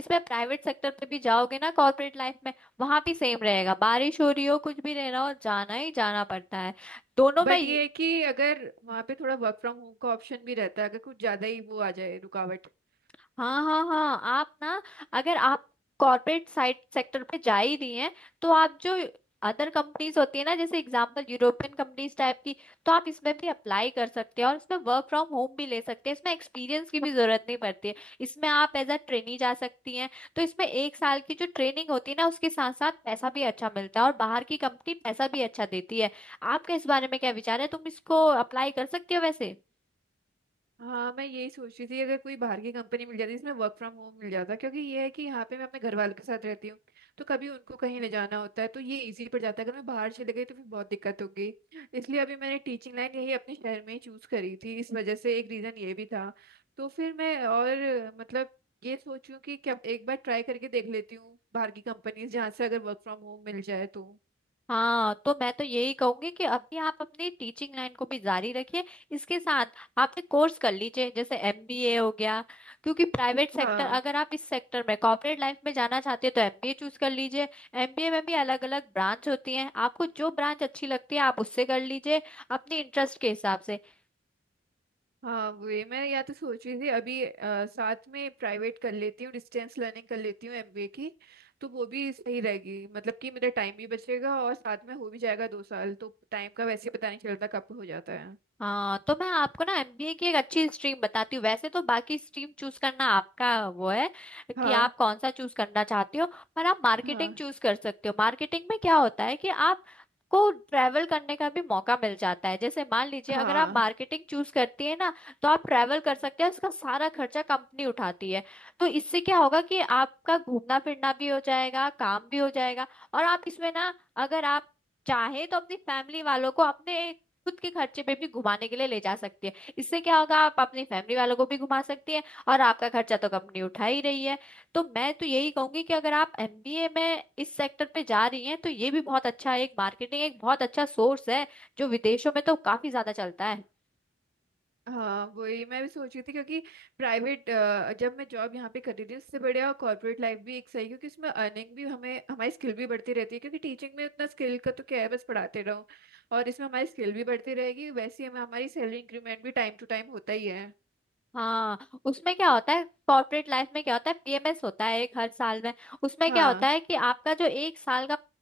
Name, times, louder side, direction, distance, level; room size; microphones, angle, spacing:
voice 1, 0.0-2.5 2.8-7.7 13.4-15.6 16.0-19.1 19.4-22.5 22.9-39.6 64.7-66.9 67.2-74.2 74.5-83.8 98.6-109.7 110.3-122.9 123.1-124.6 125.1-127.1 127.6-141.5 141.8-143.6 161.3-161.8 162.0-168.2, left 1 dB, 5° left, 0.6 m, -28 dB
voice 2, 7.4-12.6 40.8-46.8 47.3-56.3 56.8-58.5 58.8-64.2 73.6-74.0 85.2-98.4 104.6-104.9 107.0-107.4 113.3-113.8 144.9-156.0 156.3-160.7 166.3-166.7, right 4 dB, 55° right, 0.8 m, -32 dB
9.5 x 7.1 x 5.9 m
head